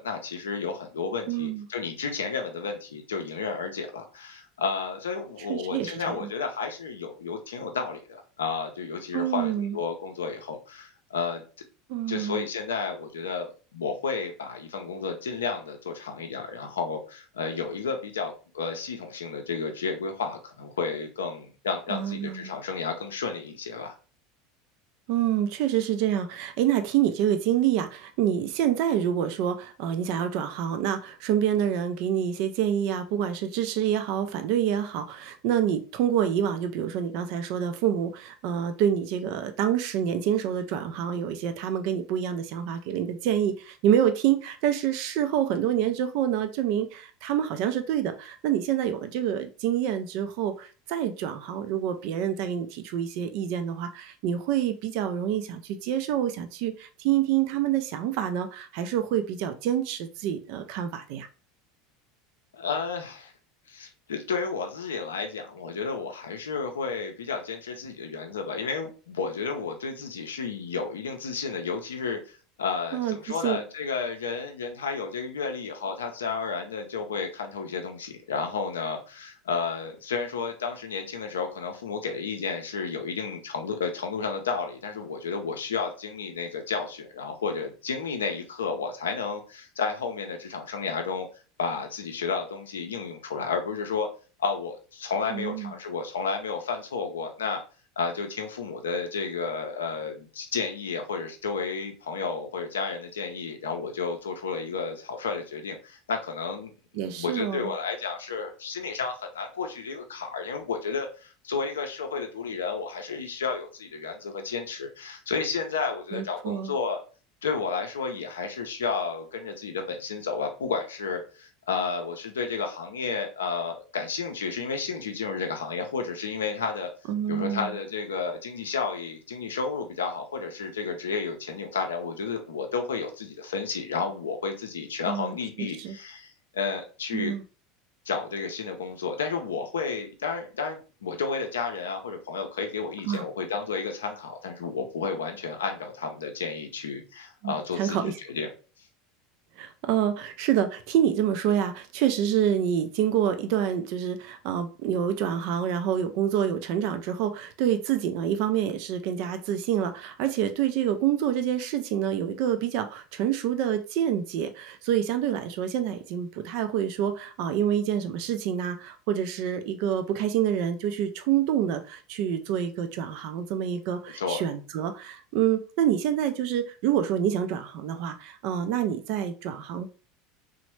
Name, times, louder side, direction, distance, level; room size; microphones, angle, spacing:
voice 1, 0.0-11.4 12.1-23.9 62.5-63.3 63.7-91.3 91.6-94.1 94.4-97.6 98.0-106.7 107.0-117.0 117.4-126.9 127.3-137.3 138.1-148.5 174.2-174.4, left 5 dB, 85° left, 0.4 m, -32 dB
voice 2, 1.3-1.7 5.5-6.3 9.1-9.8 11.9-12.4 21.9-22.5 25.1-61.3 72.9-73.6 95.3-95.7 107.0-107.7 116.1-116.7 127.1-127.7 135.0-136.0 137.1-137.4 143.1-143.2 147.4-148.2 149.6-179.9, right 10 dB, 65° right, 0.3 m, -27 dB
3.0 x 2.0 x 3.0 m
hypercardioid pair, 85°, 0 cm